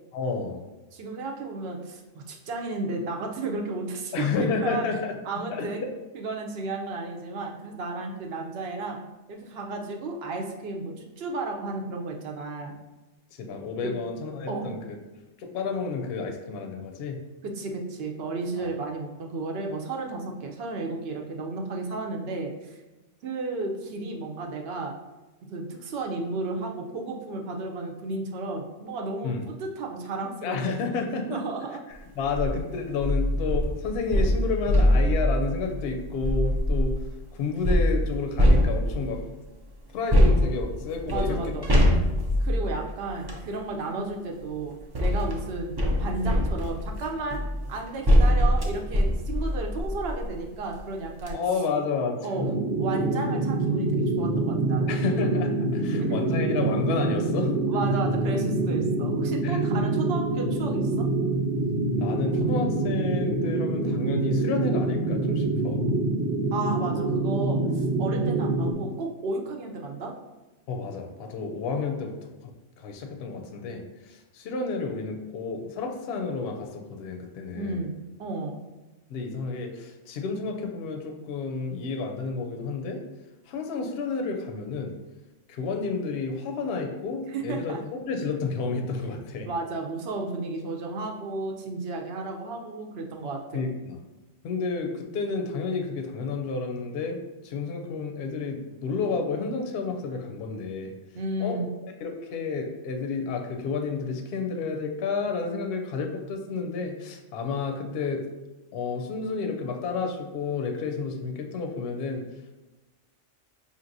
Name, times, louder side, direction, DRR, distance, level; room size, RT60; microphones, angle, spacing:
voice 1, 0.1-0.6 4.1-5.9 13.3-15.0 15.4-17.2 18.6-18.7 29.2-29.4 30.4-31.4 31.9-36.9 37.3-39.2 39.9-41.5 51.3-52.6 54.9-57.6 59.4-59.6 61.9-65.8 70.7-77.8 79.1-83.0 83.5-84.9 85.5-89.5 93.5-94.0 94.4-100.9 101.4-108.2 108.7-112.2, left 4 dB, 65° left, 4 dB, 0.7 m, -31 dB
voice 2, 0.9-4.8 5.2-5.8 6.1-9.0 9.3-12.7 13.8-13.9 14.5-14.7 17.4-22.8 23.2-24.9 25.5-29.3 29.6-30.6 31.3-31.8 41.1-41.6 42.4-47.4 47.7-51.4 52.2-52.4 52.8-55.0 55.8-56.2 57.7-61.1 66.5-70.1 77.5-78.6 87.3-87.8 89.5-93.7 101.1-101.7, right 3 dB, 60° right, 2 dB, 0.8 m, -33 dB
sound 1, 32.2-32.5 33.0-37.0 37.6-39.2 40.1-43.5 44.4-50.3 50.8-50.9 51.2-51.3, equal, 40° right, 0.3 m, -23 dB
sound 2, 52.3-68.7, right 2 dB, 85° right, 1.1 m, -26 dB
5.2 x 2.9 x 2.5 m, 1.1 s
omnidirectional pair, 1.3 m